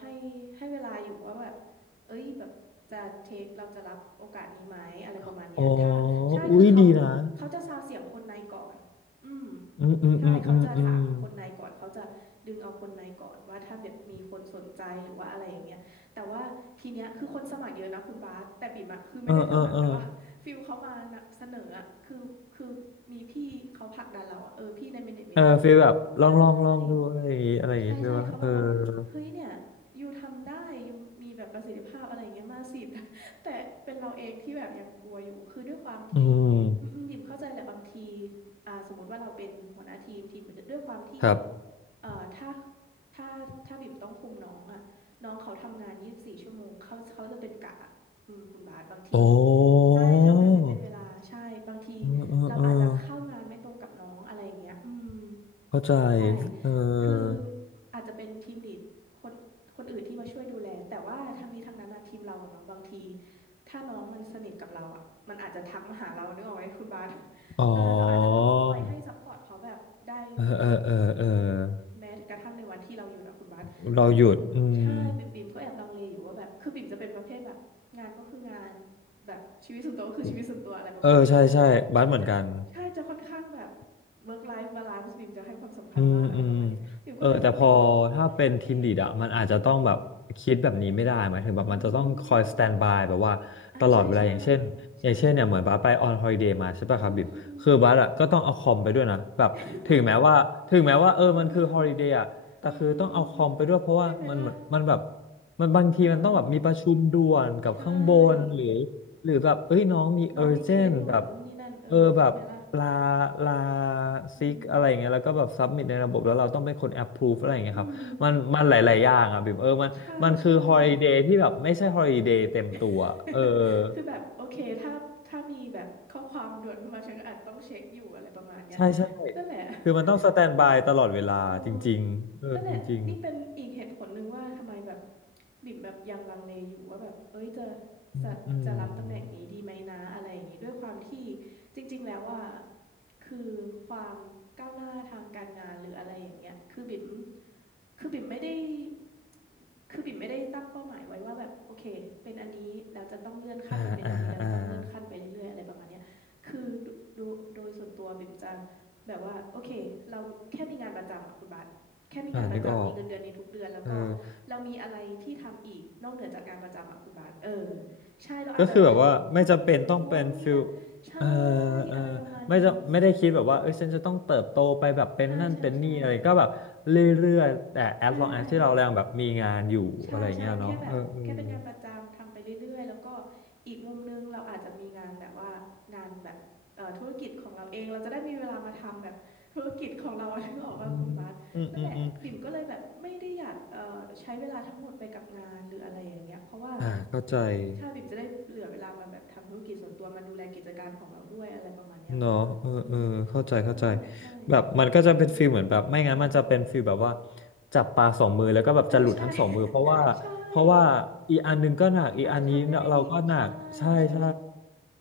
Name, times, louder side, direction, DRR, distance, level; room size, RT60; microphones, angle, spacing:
voice 1, 0.0-1.5 2.1-2.5 2.9-6.9 7.4-8.9 9.2-9.6 10.2-22.8 23.1-25.7 26.3-27.0 27.8-29.6 29.9-36.4 36.8-38.3 38.7-41.4 42.0-42.7 43.1-47.7 48.3-49.3 49.9-55.4 56.2-57.5 57.9-58.8 59.1-59.4 59.7-65.0 65.3-71.3 71.9-74.3 74.8-77.6 77.9-78.8 79.2-81.5 82.1-82.3 82.7-83.7 84.2-87.8 88.2-89.0 89.5-89.9 91.6-92.9 93.7-94.7 95.0-95.7 96.9-97.6 99.5-99.8 100.8-101.9 102.7-103.5 104.1-104.6 106.0-106.4 107.8-108.5 110.3-112.6 114.4-114.7 117.7-118.2 120.0-120.9 122.7-129.9 130.1-130.3 131.5-131.9 132.5-135.0 135.6-137.8 138.2-142.6 143.2-147.2 148.0-148.9 149.9-151.5 151.8-158.8 159.1-161.7 162.1-168.8 169.4-169.5 169.8-172.9 175.2-176.2 178.0-178.6 180.0-180.9 181.2-185.6 185.9-186.3 186.8-197.4 197.8-203.2 203.7-204.5 205.0-205.6 206.1-206.5 208.9-209.6 209.8-210.8 212.2-213.1 213.4-214.3, right 1 dB, 45° right, 1 dB, 2.1 m, -41 dB
voice 2, 5.6-7.3 9.8-11.3 19.3-20.0 25.4-29.0 36.1-36.8 41.2-41.4 49.1-50.8 52.0-53.0 55.7-57.4 67.6-68.9 70.4-71.8 73.8-75.1 81.0-82.5 86.0-86.8 87.2-90.0 90.4-94.7 95.0-97.3 97.6-99.5 99.9-102.3 102.6-105.0 105.6-108.9 109.2-111.2 111.9-112.3 112.7-117.8 118.2-123.9 128.8-129.3 129.9-133.0 138.1-138.9 153.7-154.8 162.3-162.9 163.9-164.1 168.6-170.7 171.2-172.2 172.5-176.5 176.9-181.5 190.9-191.2 191.5-192.1 196.8-197.0 197.3-197.8 202.1-204.0 204.5-207.1 207.7-210.2 210.6-213.5 213.8-214.3, left 6 dB, 70° left, 15 dB, 0.4 m, -23 dB
13.0 x 11.5 x 3.2 m, 1.1 s
wide cardioid pair, 60°, 21 cm